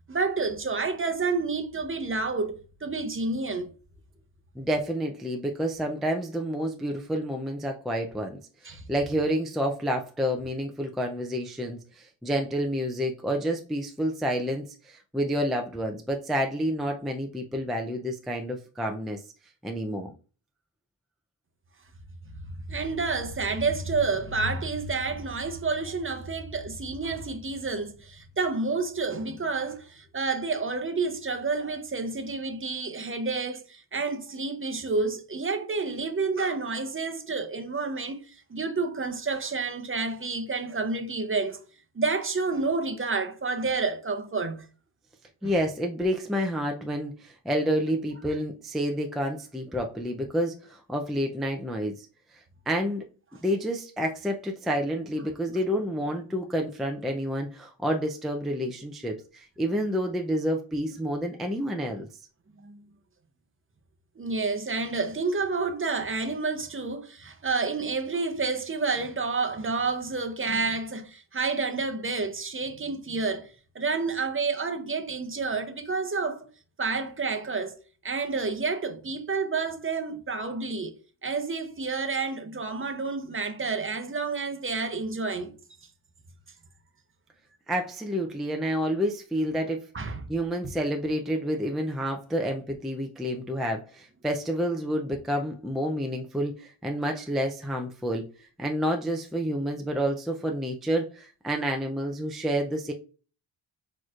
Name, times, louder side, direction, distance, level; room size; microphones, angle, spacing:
voice 1, 0.1-3.7 8.6-8.9 22.7-41.6 41.9-44.6 45.4-45.5 62.6-62.8 64.2-76.5 76.8-80.9 81.2-85.6 89.9-90.2, right 4 dB, 25° right, 0.7 m, -29 dB
voice 2, 4.6-19.2 19.6-20.1 45.4-52.1 52.3-53.0 53.4-62.1 87.7-89.9 90.3-102.9, equal, ahead, 0.4 m, -29 dB
6.3 x 3.1 x 2.4 m
cardioid pair, 90°, 46 cm